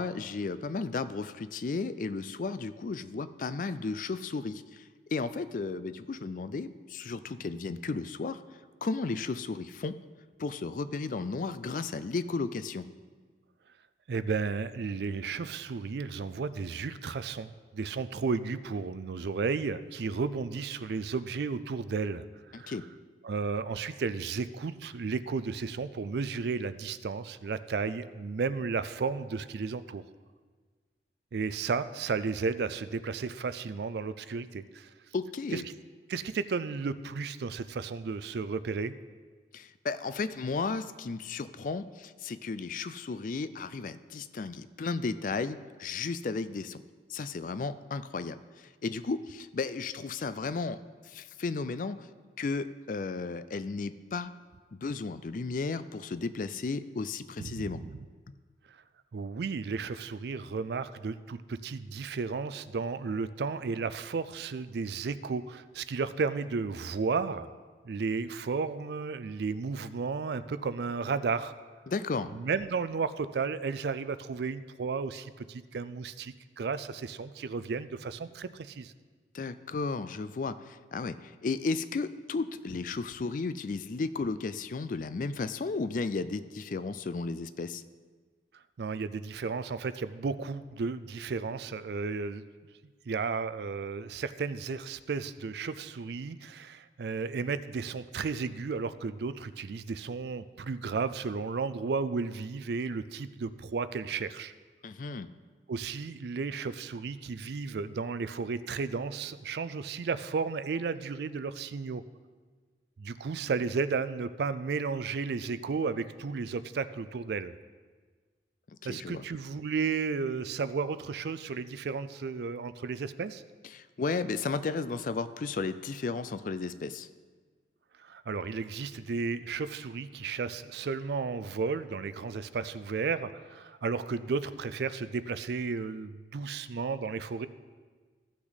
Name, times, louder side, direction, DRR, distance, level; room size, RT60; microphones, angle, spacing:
voice 1, 0.0-8.4 8.8-10.0 10.4-12.9 22.5-22.9 35.1-35.7 39.5-46.8 47.1-52.1 52.4-54.3 54.7-57.8 71.9-72.3 79.3-87.8 104.8-105.3 118.9-119.2 123.7-127.1, left 4 dB, 45° left, 13 dB, 0.4 m, -34 dB
voice 2, 14.1-22.8 23.2-30.0 31.3-34.9 35.5-35.6 36.1-38.9 57.4-57.9 59.1-67.5 67.8-71.5 72.3-78.9 88.8-92.4 93.1-104.5 105.7-112.0 113.0-117.5 118.8-123.4 128.0-137.5, right 4 dB, 65° right, 14 dB, 0.4 m, -33 dB
15.0 x 6.0 x 4.0 m, 1.5 s
head